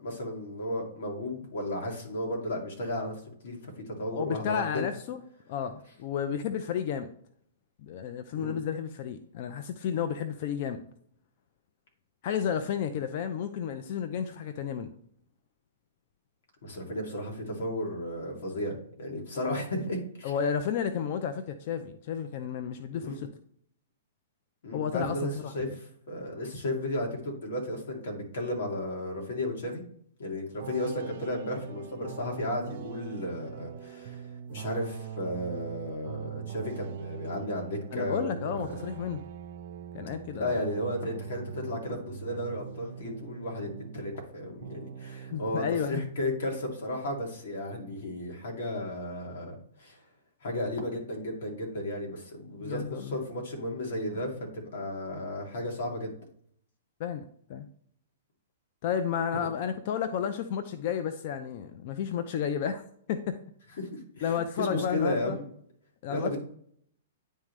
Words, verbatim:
مثلا ان هو موهوب، ولا حاسس ان هو برضه لا بيشتغل على نفسه كتير ففي هو تطور بيشتغل واحده على واحده؟ نفسه، اه، وبيحب الفريق جامد. آه، فيلم لوبيز ده بيحب الفريق، انا حسيت فيه ان هو بيحب الفريق جامد. حاجه زي رافينيا كده، فاهم؟ ممكن السيزون الجاي نشوف حاجه تانيه منه. بس رافينيا بصراحة في تطور آه، فظيع يعني بصراحة. هو رافينيا اللي كان موجود على فكره تشافي تشافي كان م- مش مديه فرصته. مم. هو مم. طلع تعرف إن اصلا انا لسه بسرعه جدا. شايف آه، لسه شايف فيديو على تيك توك دلوقتي اصلا كان بيتكلم على رافينيا وتشافي. يعني رافينيا اصلا كان طلع امبارح في المؤتمر الصحفي قاعد يقول آه، مش عارف آه، تشافي كان بيعدي على انا الدكة بقول لك اه، و... هو تصريح منه كان قال كده، لا اه. يعني هو زي تخيل انت تطلع كده في نص ده دوري ابطال تيجي تقول واحد اتنين تلاته، فاهم يعني. هو تصريح ايوه. ك- كارثه بصراحه، بس يعني حاجه حاجه أليمه جدا جدا جدا يعني. بس بالذات بجد خصوصا والله. في ماتش مهم زي ده فبتبقى حاجه صعبه جدا. فاهم فاهم. طيب، ما انا انا كنت هقول لك والله نشوف الماتش الجاي، بس يعني ما فيش ماتش جاي بقى. لو مفيش هتتفرج بقى مشكله يا عم، النهارده على يلا الماتش. بينا.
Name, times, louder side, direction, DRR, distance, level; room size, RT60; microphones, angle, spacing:
voice 1, 0.0-3.1 3.4-4.8 8.3-8.6 16.6-20.3 22.9-23.3 24.6-29.8 30.2-38.7 40.3-50.0 50.4-56.1 63.8-65.5 66.1-66.4, left 1 dB, 70° left, 0 dB, 2.3 m, -34 dB
voice 2, 4.1-5.2 5.5-7.1 7.8-10.8 12.2-14.9 20.2-23.3 24.7-25.5 37.9-39.2 39.9-40.5 45.3-46.1 52.6-53.2 57.0-57.2 57.5-57.7 58.8-62.8 63.1-63.4 64.2-65.4 66.0-66.4, left 8 dB, 50° left, 9 dB, 0.5 m, -32 dB
sound 1, 30.6-44.3 44.6-45.8, right 8 dB, 55° right, 0.6 m, -42 dB
10.0 x 3.7 x 3.2 m, 0.63 s
hypercardioid pair, 135°, 0 cm